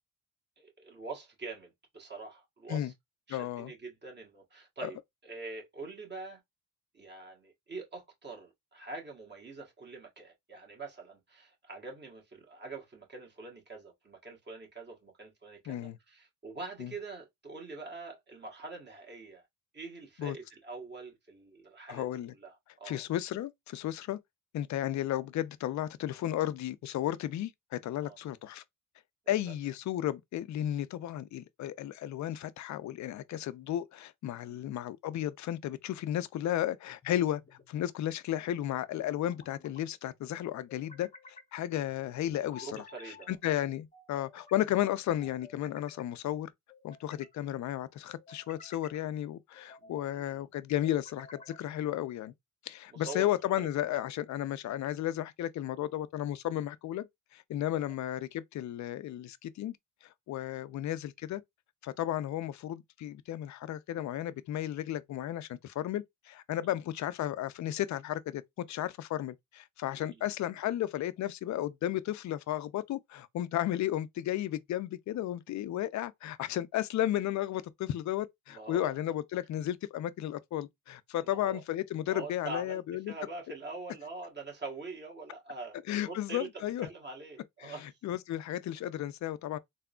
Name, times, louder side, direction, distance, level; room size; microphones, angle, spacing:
voice 1, 0.6-2.9 3.3-5.0 5.2-6.4 6.9-19.4 19.7-23.0 28.0-28.2 29.5-29.6 34.5-34.7 41.7-41.9 42.5-43.3 49.8-50.5 52.9-53.4 53.9-54.0 66.6-66.7 69.9-70.3 78.5-79.0 81.2-81.6 82.1-82.8 83.1-85.8 86.0-86.5 86.8-88.0, right 3 dB, 30° right, 1.4 m, -44 dB
voice 2, 3.3-3.7 4.8-4.9 15.7-16.0 16.8-16.9 20.2-20.4 21.9-22.3 22.8-24.2 24.5-28.6 29.3-37.4 37.7-41.1 41.5-42.7 43.3-46.5 46.8-52.3 52.6-57.1 57.3-59.8 60.3-61.4 61.8-83.1 85.9-86.9 87.6-87.7 88.0-89.6, left 12 dB, 50° left, 0.4 m, -34 dB
sound 1, 37.0-37.7 39.1-39.8 40.7-41.5 42.5-43.3 43.9-44.6 45.2-46.0 46.7-47.4 48.1-49.0 49.6-50.1 50.8-51.7, left 4 dB, 20° left, 0.7 m, -54 dB
3.6 x 2.1 x 2.3 m
cardioid pair, 90°, 36 cm